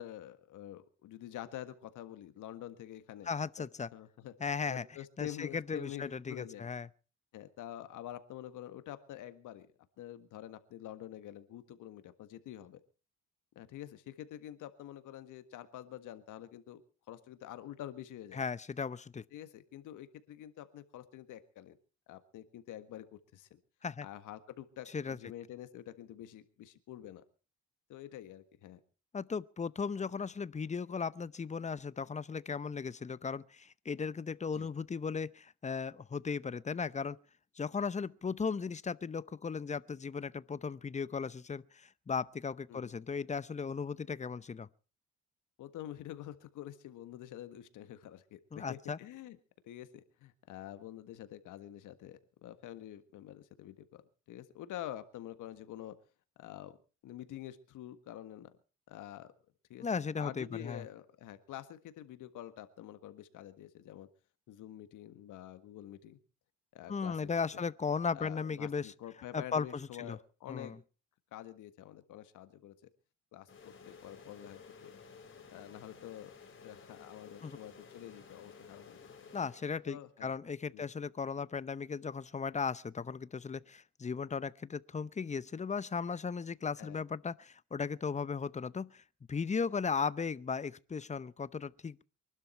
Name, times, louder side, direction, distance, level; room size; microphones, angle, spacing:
voice 1, 0.0-3.3 3.6-4.3 4.7-6.7 7.3-9.7 10.0-12.8 13.5-16.8 17.1-18.4 19.3-21.8 22.1-23.6 24.0-27.2 27.9-28.8 34.5-34.7 42.7-42.9 45.6-49.4 49.7-54.0 54.3-55.9 56.4-56.7 57.0-58.5 58.9-59.3 59.7-59.9 60.2-64.1 64.5-66.2 66.7-67.3 68.1-70.7 71.3-72.7 73.3-74.9 75.5-76.3 76.6-79.1 79.8-80.3 80.7-80.9 86.8-87.0, left 12 dB, 85° left, 1.7 m, -47 dB
voice 2, 3.2-3.9 4.4-4.8 5.2-6.9 18.3-19.2 23.8-24.1 24.9-25.2 29.1-37.2 37.6-44.7 48.5-49.0 59.8-60.8 66.9-68.9 69.3-70.2 70.5-70.8 77.4-77.6 79.3-89.0 89.3-92.0, left 5 dB, 25° left, 0.7 m, -36 dB
sound 1, 73.5-80.1, left 5 dB, 40° left, 4.1 m, -54 dB
23.5 x 12.0 x 4.5 m
cardioid pair, 90°, 30 cm